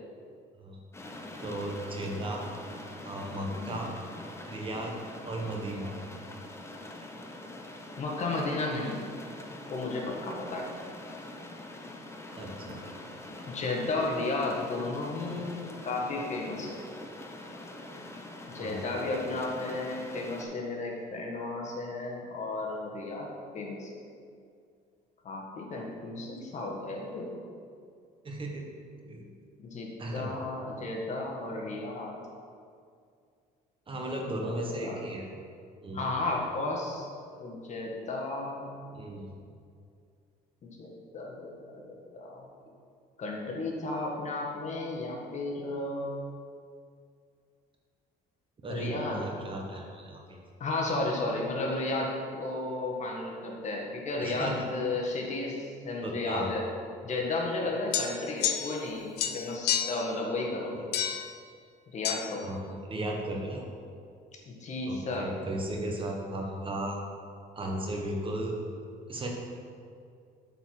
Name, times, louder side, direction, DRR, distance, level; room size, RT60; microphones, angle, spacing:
sound 1, 0.9-20.4, left 1 dB, 15° left, 0.9 m, -44 dB
voice 1, 1.4-2.4 3.0-3.9 4.5-5.0 5.2-6.0 12.3-12.8 18.5-18.9 28.2-28.6 29.0-29.3 30.0-30.3 33.9-35.3 35.8-36.0 38.9-39.3 48.6-50.4 54.2-54.7 56.0-56.5 60.7-60.8 62.4-63.7 64.9-67.0 67.5-68.6 69.1-69.3, right 1 dB, 30° right, 0 dB, 1.3 m, -35 dB
voice 2, 8.0-9.0 9.7-10.7 13.5-16.8 18.5-24.0 25.2-27.2 29.6-32.2 34.4-35.1 35.9-38.7 40.6-42.5 43.2-46.1 48.7-49.2 50.6-56.6 57.0-60.8 61.9-62.4 64.4-65.3, left 2 dB, 45° left, -1 dB, 1.6 m, -33 dB
sound 2, 57.9-58.9 59.2-60.1 60.9-61.3 62.0-62.2, left 10 dB, 85° left, 0.6 m, -30 dB
7.8 x 4.7 x 6.5 m, 2.3 s
cardioid pair, 110°, 17 cm